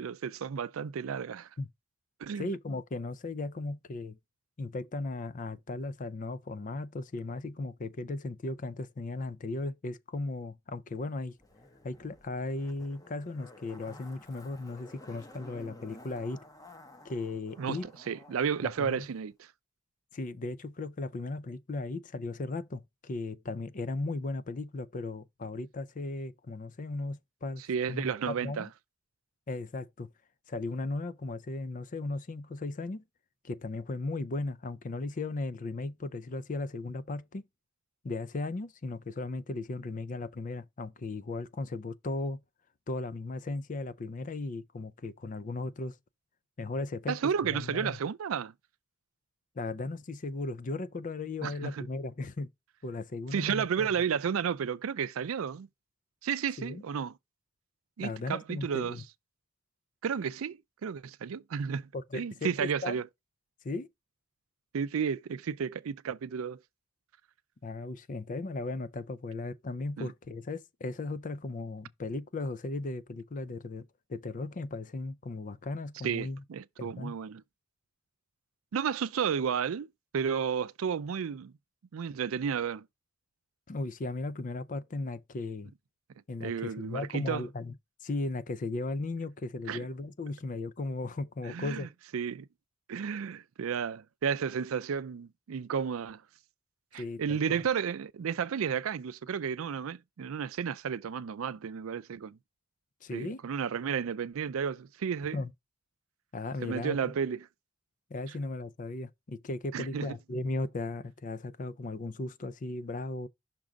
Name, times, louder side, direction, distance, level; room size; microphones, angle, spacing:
voice 1, 0.0-1.5 2.2-2.5 17.6-19.3 27.7-28.7 47.1-48.5 51.4-51.9 53.3-55.7 56.2-57.1 58.0-59.0 60.0-63.0 64.7-66.6 70.0-70.1 76.0-77.4 78.7-81.5 81.9-82.9 86.4-87.5 89.7-89.9 91.4-92.5 92.9-96.2 96.9-102.4 103.1-105.4 106.6-107.5 109.7-110.2, right 7 dB, 80° right, 0.4 m, -32 dB
voice 2, 2.4-4.2 4.6-11.3 11.8-16.4 17.0-17.9 18.6-19.1 20.1-27.6 27.9-28.7 29.5-30.1 30.5-33.0 33.4-37.4 38.0-42.4 42.9-46.0 46.6-47.9 49.6-52.5 52.8-53.9 56.6-56.8 58.0-59.0 61.9-63.0 63.6-63.9 67.6-73.8 74.1-76.4 76.8-77.1 83.7-85.7 86.3-87.7 88.0-91.9 97.0-97.6 103.0-103.4 105.3-105.5 106.3-107.0 108.1-113.3, left 2 dB, 40° left, 0.5 m, -36 dB
Zipper (clothing), 11.4-19.0 19.3-19.4, left 1 dB, 15° left, 0.8 m, -53 dB
6.0 x 3.6 x 5.0 m
head